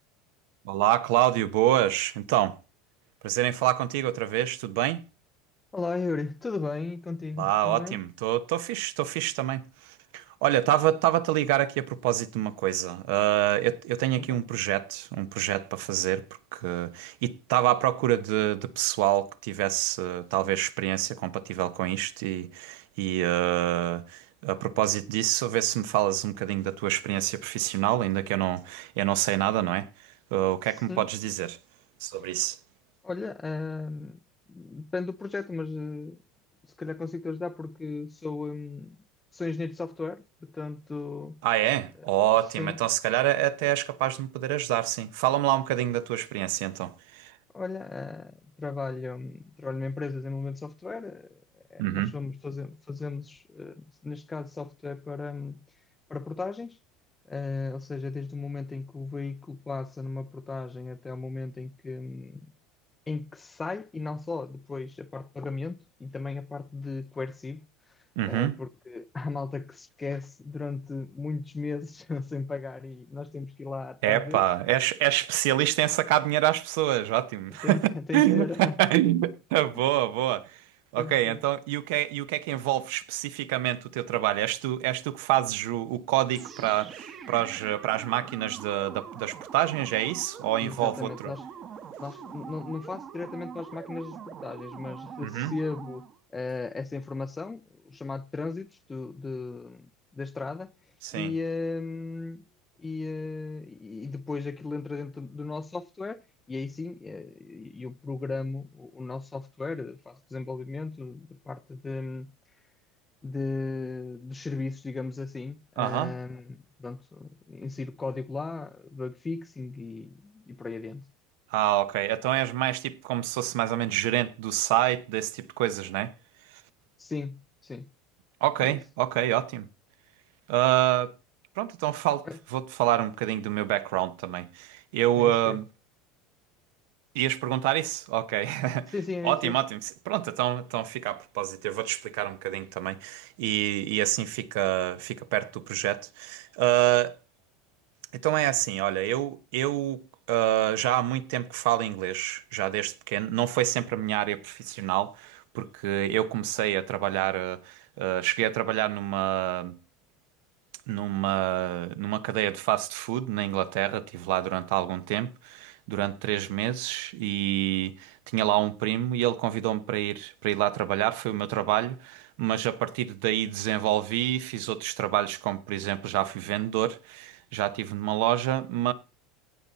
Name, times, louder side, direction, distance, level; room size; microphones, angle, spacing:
voice 1, 0.6-2.6 3.2-5.0 7.4-16.3 16.5-29.9 30.3-31.6 32.0-32.6 41.4-47.3 51.8-52.1 68.2-68.6 74.0-80.6 80.9-91.3 95.2-95.5 101.0-101.3 115.8-116.1 121.5-126.1 128.4-129.7 130.5-131.1 131.6-135.6 137.1-138.9 139.2-147.2 148.2-159.8 160.9-178.9, right 14 dB, 75° right, 1.0 m, -27 dB
voice 2, 5.7-8.0 14.2-14.4 30.9-31.0 33.0-34.2 34.5-36.2 36.8-39.0 39.3-41.4 42.6-42.8 47.5-51.4 51.7-55.6 56.1-56.8 57.3-62.5 63.1-67.7 68.2-74.4 77.6-78.9 80.9-81.4 90.6-91.5 92.0-100.7 101.1-102.4 102.8-106.2 106.5-112.3 113.2-121.1 127.0-127.9 128.6-128.8 132.2-132.4 135.2-135.6 138.9-139.6, left 3 dB, 15° left, 0.5 m, -36 dB
sound 1, 86.3-96.2, right 7 dB, 30° right, 1.1 m, -43 dB
17.0 x 5.6 x 4.1 m
supercardioid pair, 145°, 0 cm